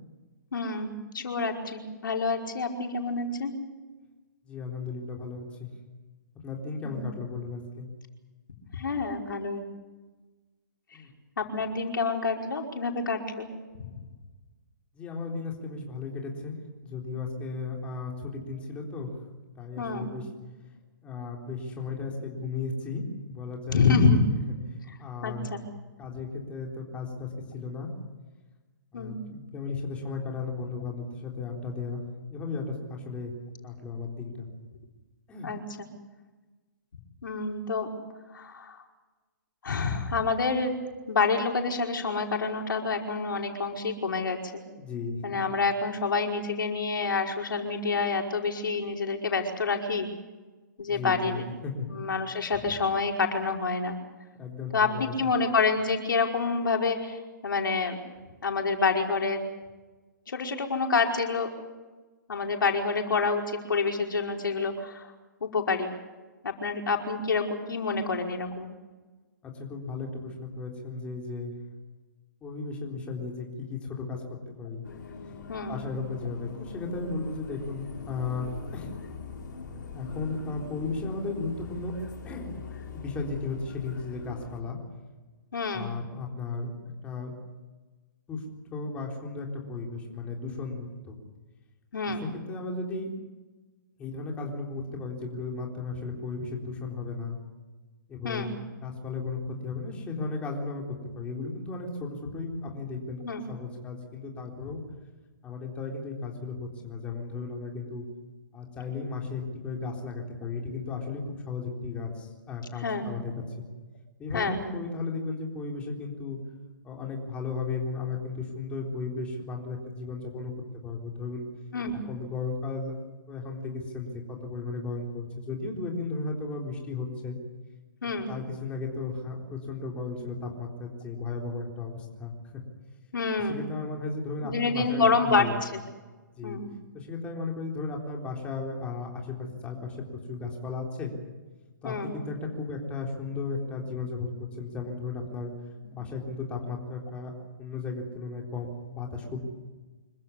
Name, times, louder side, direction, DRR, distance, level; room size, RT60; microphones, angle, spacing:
voice 1, 0.5-3.5 6.8-7.1 8.7-9.6 11.4-13.5 19.8-20.1 23.7-24.2 25.2-25.6 28.9-29.2 35.4-35.9 37.2-37.9 38.3-38.8 39.6-40.7 41.1-44.6 45.2-50.1 50.8-51.4 51.9-54.0 54.7-58.0 58.4-59.4 60.3-61.5 62.3-65.1 65.4-65.9 66.4-68.7 75.5-75.8 85.5-85.9 91.9-92.2 98.2-98.5 103.2-103.4 112.8-113.1 114.3-114.6 121.7-122.0 128.0-128.3 133.1-133.6 134.4-135.8 136.4-136.7 141.8-142.2, left 4 dB, 85° left, 2 dB, 5.1 m, -27 dB
voice 2, 4.4-5.7 6.4-7.9 10.9-11.1 15.0-16.5 16.8-19.1 19.6-20.2 21.0-23.8 25.0-25.5 26.0-27.9 28.9-32.0 32.3-33.3 33.6-34.5 35.3-35.5 44.8-45.5 50.9-51.9 54.4-55.3 69.4-71.5 72.4-74.8 75.7-78.9 79.9-81.9 82.2-82.6 82.9-84.8 85.7-86.7 87.0-87.3 88.3-88.4 88.7-91.2 92.1-92.2 92.5-93.1 94.0-97.4 98.1-98.6 98.8-100.8 101.1-103.2 103.5-104.8 105.4-108.1 108.5-113.7 114.2-116.4 116.8-121.5 121.9-123.0 123.3-127.4 128.3-132.6 133.5-135.6 136.4-136.6 136.9-141.1 141.8-145.5 145.9-149.4, left 4 dB, 10° left, 0 dB, 3.9 m, -35 dB
sound 1, 74.8-84.6, left 5 dB, 65° left, 5.4 m, -42 dB
26.5 x 15.0 x 9.9 m, 1.2 s
hypercardioid pair, 165°, 11 cm